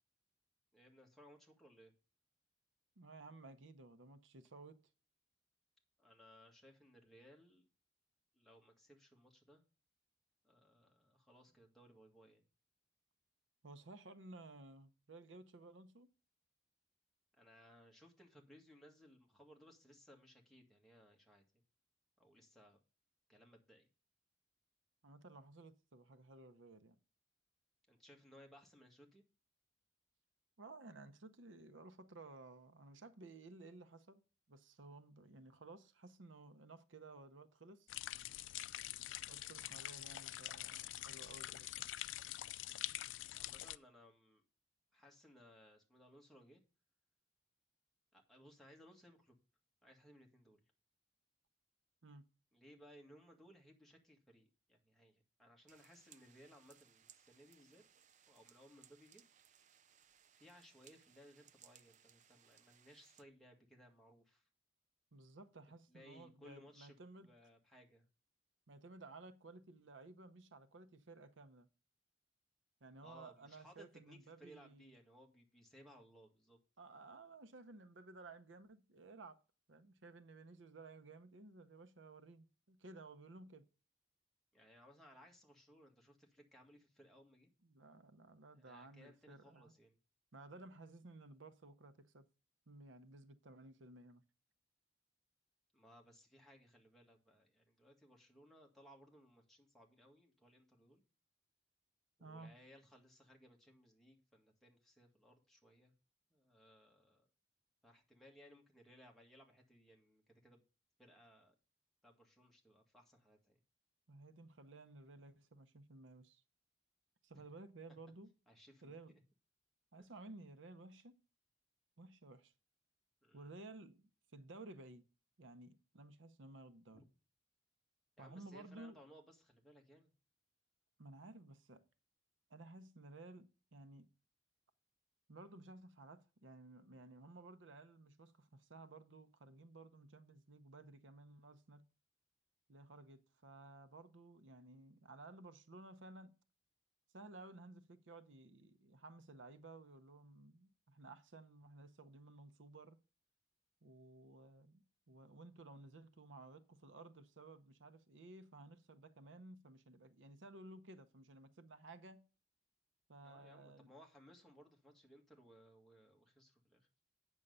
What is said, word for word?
يا ابني هتتفرج على ماتش بكره ولا ايه؟ اه يا عم، اكيد هو ده ماتش يتفوت. انا شايف ان الريال لو ما كسبش الماتش ده آه خلاص كده الدوري باي باي يعني. هو صحيح ان ريال جابت تشابي الونسو. انا شفت ان فابريزيو منزل الخبر ده بس لسه مش اكيد يعني، هي اشاعات يعني، او لسه كلام مبدئي. عامة لو حصلت تبقى حاجة حلوة للريال يعني. انت شايف ان هو يبقى احسن من انشيلوتي؟ اه يعني انشيلوتي بقاله فترة. انا مش عارف بي- ايه اللي ايه اللي حصل. بس هو ب- يعني خلاص حاسس انه اناف كده والوقت خلص. الوقت خلص مع الريال يعني ف حلو قوي كده بصراحة. عامه انا م- حاسس ان اسمه إيه ده الونسو لو جه. آه، بص انا عايز الونسو يعمل كلوب، عايز حد من الاثنين دول. امم ليه بقى؟ ان هم دول هيدوا شكل الفريق يعني، هي انا عشان انا حاسس ان الريال عامه السنه دي بالذات، او من اول ما مبابي جه، في عشوائية في اللعب غير طبيعية. انت انت ما ما لناش ستايل لعب كده معروف. بالظبط، انا حاسس ان هو بتلاقي كل بقت ماتش معتمد ب- بحاجة. معتمد على كواليتي اللعيبة مش على كواليتي فرقة كاملة. يعني هو اه مش انا حاطط شايف ان تكنيك في الفريق يلعب بيه مبابي. يعني، هو بي- بيسيبها على الله بالظبط. آه، آه، انا شايف ان مبابي ده لعيب جامد العب، فاهم؟ شايف ان فينيسيوس ده لعيب جامد انزل يا باشا وريني. كده هو بيقول لهم كده. يعني مثلا على عكس برشلونة، انت شفت فليك عمل ايه في الفرقة أول ما جه؟ لا لا لا، ده آه عامل كلام تاني خالص فرقة. يعني. ما ده اللي محسسني ان البارسا بكره هتكسب، يعني بنسبة ثمانين في المية مثلا. ما بس في حاجة خلي بالك بقى، يعني دلوقتي برشلونة طالعة برضه من ماتشين صعبين قوي بتوع الانتر دول، اه والعيال خل- لسه خارجة من تشامبيونز ليج، فانت هتلاقي النفسية في الأرض شوية. آه، فاحتمال يعني ممكن الريال يلعب يلعب على الحتة دي يعني، كده كده فرقة بتاع برشلونة مش تبقى في أحسن حالاتها يعني. هي دي مخليها ان الريال هيكسب عشرين في المية بس. بس خلي بالك الريال برضو. الريال، عشرين في المية. اسمع مني، الريال وحشة وحشة وحشة. مم. والريال في الدوري بعيد، يعني انا مش حاسس ان هم ياخدوا الدوري. يا عم بس فهم هي فرق أربع برضو. نقط بس خلي بالك يعني. ما انا عارف بس انا حاسس ان الريال يعني برضه مش احسن في حالاتها يعني يعني هم برضه العيال مش واثقه في نفسها، برضه خارجين برضه من تشامبيونز ليج وبدري كمان من ارسنال اللي هي خرجت. فبرضه يعني على الاقل برشلونه فعلا سهل قوي ان هانز فليك يقعد ي- يحمس اللعيبه ويقول لهم احنا احسن واحنا لسه واخدين منهم سوبر و... و... وانتوا لو نزلتوا معنوياتكم في الارض بسبب مش عارف ايه فهنخسر ده كمان، فمش هنبقى يعني سهل يقول له كده فمش هنبقى كسبنا حاجه. ف اه يا عم طب ما هو حمسهم برضه في ماتش الانتر و... و... وخسروا في الآخر.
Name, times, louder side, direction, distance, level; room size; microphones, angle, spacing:
voice 1, 0.7-1.9 6.0-7.6 8.3-9.6 10.4-12.4 17.4-21.4 22.2-22.8 23.3-23.9 27.9-29.2 43.3-44.4 44.9-46.6 48.1-49.4 49.8-50.6 52.5-57.8 58.3-59.2 60.3-64.4 65.9-67.0 67.2-68.1 73.0-76.6 84.5-87.5 88.5-90.0 95.7-101.0 102.2-105.9 106.3-107.3 107.8-110.6 111.0-111.6 112.0-113.6 118.5-119.2 120.0-120.1 123.2-123.5 126.9-127.0 128.2-130.1 163.2-166.9, equal, ahead, 1.9 m, -63 dB
voice 2, 3.0-4.8 13.6-16.1 25.0-27.0 30.6-34.2 34.5-37.9 39.3-41.7 52.0-52.3 65.1-67.3 68.7-71.7 72.8-74.9 76.8-79.4 79.7-83.7 87.6-89.7 90.3-92.3 92.7-94.2 102.2-102.5 114.1-116.4 117.2-118.3 118.8-119.1 119.9-121.2 122.0-122.5 123.3-125.0 125.4-127.0 128.2-129.0 131.0-131.9 132.5-134.1 135.3-141.8 142.7-146.3 147.1-153.0 153.8-162.3 163.1-163.9, right 2 dB, 85° right, 0.8 m, -56 dB
sound 1, 37.9-43.8, left 14 dB, 80° left, 0.3 m, -46 dB
Soft rain, 55.7-63.2, right 9 dB, 40° right, 0.5 m, -67 dB
8.8 x 6.4 x 5.4 m
head